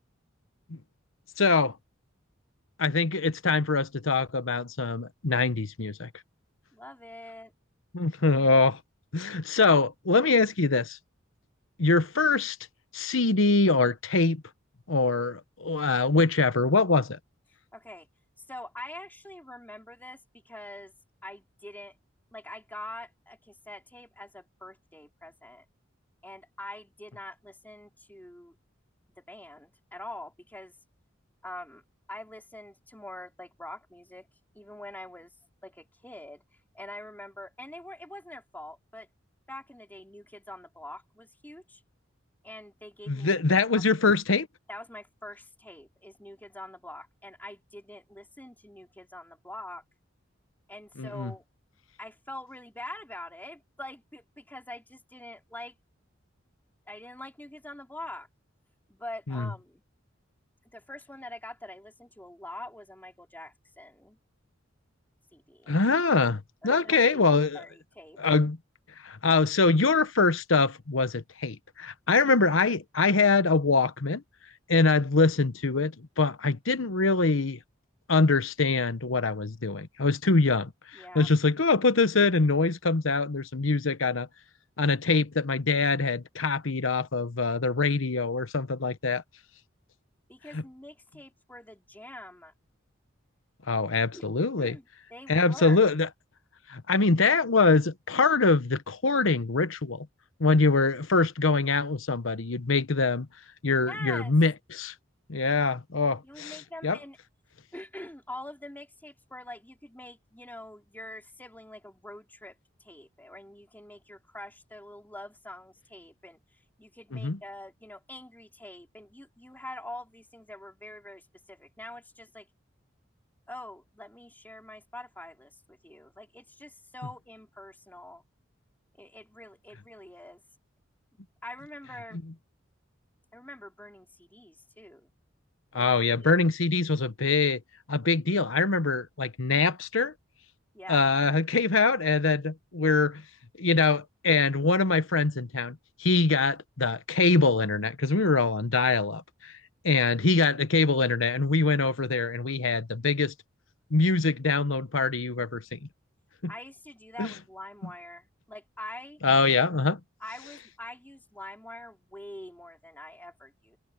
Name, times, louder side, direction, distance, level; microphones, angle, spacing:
voice 1, 1.4-1.8 2.8-6.1 7.9-8.8 9.1-11.0 11.8-12.6 12.9-14.4 14.9-17.2 43.1-44.5 51.0-51.3 59.3-59.5 65.7-67.6 68.2-68.6 69.0-74.2 74.7-77.6 78.1-84.3 84.8-89.2 90.5-90.6 93.7-94.8 95.3-96.1 96.7-100.1 100.4-103.3 103.6-104.9 105.3-107.0 117.1-117.4 132.2-132.3 135.7-137.6 137.9-140.1 140.9-143.2 143.6-149.5 149.8-153.3 153.9-155.9 156.4-156.5 157.2-157.3 159.2-160.0, left 4 dB, 85° left, 1.0 m, -24 dB
voice 2, 6.7-7.5 17.7-18.1 18.5-20.2 20.4-20.9 21.2-21.9 22.3-25.6 26.2-28.5 29.2-30.7 31.4-31.8 32.1-34.3 34.5-35.3 35.6-36.4 36.7-39.1 39.5-41.8 42.4-43.9 44.7-49.8 50.7-51.4 52.0-55.7 56.9-58.3 58.9-59.8 60.7-64.2 65.3-65.8 66.6-68.2 80.9-81.3 90.3-92.5 94.1-94.2 94.6-94.8 95.1-95.8 103.9-104.3 106.2-107.2 107.7-116.4 116.8-122.5 123.5-128.2 129.0-130.4 131.4-132.2 133.3-135.1 135.7-136.4 140.7-141.0 156.5-159.2 160.2-163.8, left 1 dB, 10° left, 3.3 m, -44 dB
head